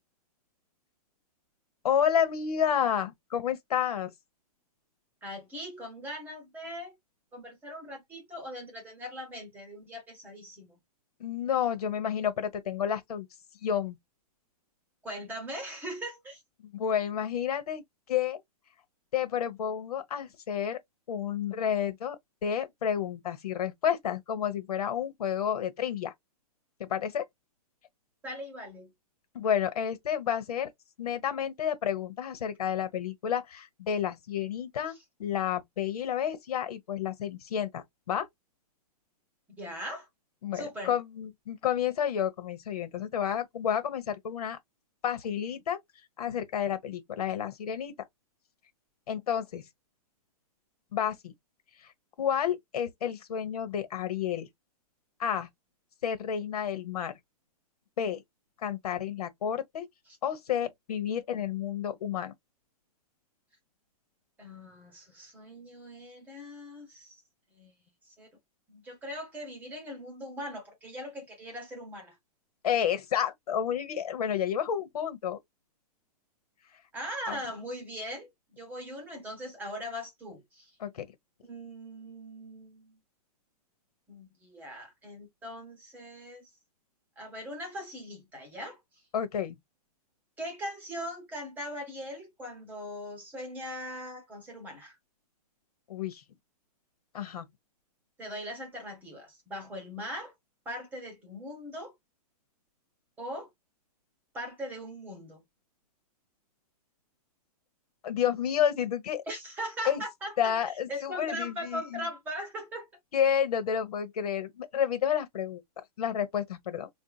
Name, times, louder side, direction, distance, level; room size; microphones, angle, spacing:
voice 1, 1.8-4.1 11.2-13.3 13.6-14.0 16.6-17.8 18.1-18.4 19.1-20.8 21.1-22.2 22.4-26.1 26.8-27.2 29.3-30.7 31.0-38.3 40.4-44.6 45.0-45.8 46.2-47.9 49.1-49.6 50.9-51.3 52.2-54.5 55.2-55.5 56.0-57.1 58.0-58.2 58.6-59.8 60.2-62.3 72.6-75.4 77.3-77.4 80.8-81.0 89.1-89.6 95.9-96.2 97.1-97.4 108.0-109.2 109.9-110.0 110.4-112.1 113.1-115.6 116.0-116.9, left 9 dB, 70° left, 1.2 m, -30 dB
voice 2, 5.2-6.9 7.3-10.8 15.0-16.4 28.2-28.9 34.9-35.0 39.6-40.1 40.5-40.9 64.4-67.2 67.5-67.7 68.2-68.3 68.7-72.1 76.9-80.7 81.4-82.9 84.1-86.5 87.2-88.8 90.4-95.0 98.2-100.3 100.6-101.9 103.2-103.5 104.3-105.4 109.3-112.9, equal, 10° right, 1.2 m, -40 dB
4.5 x 2.4 x 2.3 m
hypercardioid pair, 170°, 20 cm